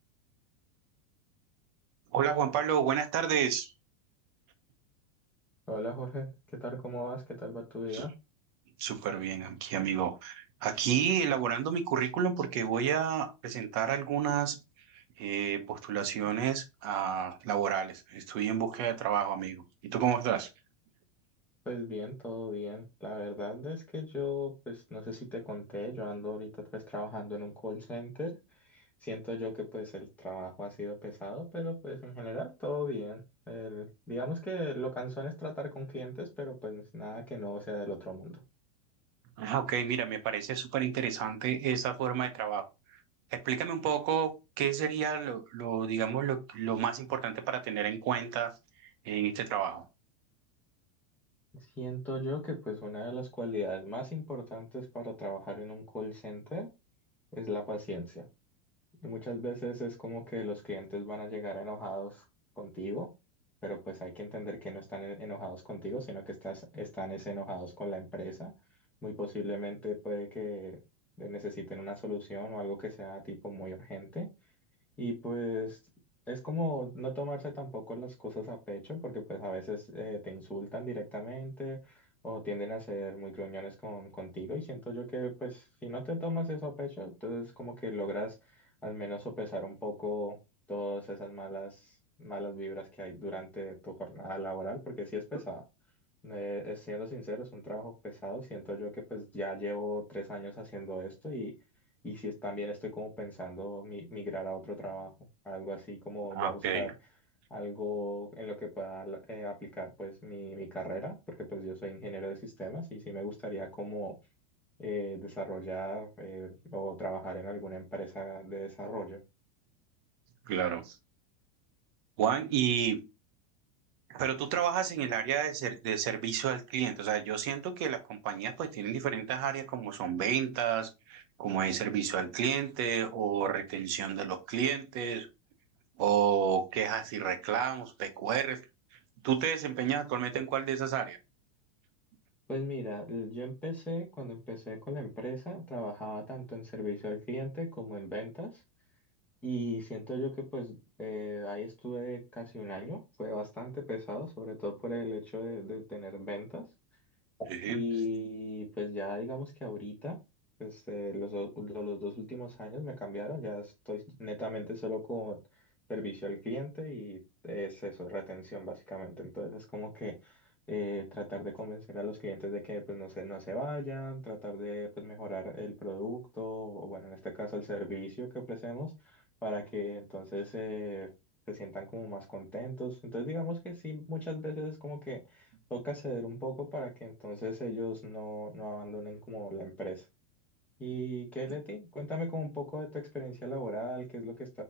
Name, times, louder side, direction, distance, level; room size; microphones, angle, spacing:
voice 1, 2.1-3.7 7.9-8.1 8.8-14.6 14.9-20.5 39.4-42.7 43.3-44.3 44.6-48.5 49.0-49.8 106.3-106.9 120.5-121.0 122.2-123.0 124.1-135.3 136.0-138.6 139.2-141.2 157.5-157.8, right 8 dB, 45° right, 0.9 m, -31 dB
voice 2, 5.7-6.3 6.6-8.1 21.6-28.4 28.7-38.4 51.8-56.7 57.3-58.3 59.0-62.2 62.6-63.1 63.6-68.5 69.0-70.8 71.2-74.3 75.0-75.8 76.3-81.9 82.2-90.4 90.7-91.9 92.2-95.6 96.2-101.5 102.0-105.1 105.4-106.9 107.5-114.1 114.8-119.2 142.5-148.6 149.4-156.6 157.6-160.2 160.6-165.4 165.9-167.2 167.4-170.4 170.7-178.9 179.4-181.1 181.5-190.0 190.8-194.6, left 1 dB, 10° left, 1.1 m, -38 dB
4.3 x 3.0 x 3.7 m
supercardioid pair, 170°, 18 cm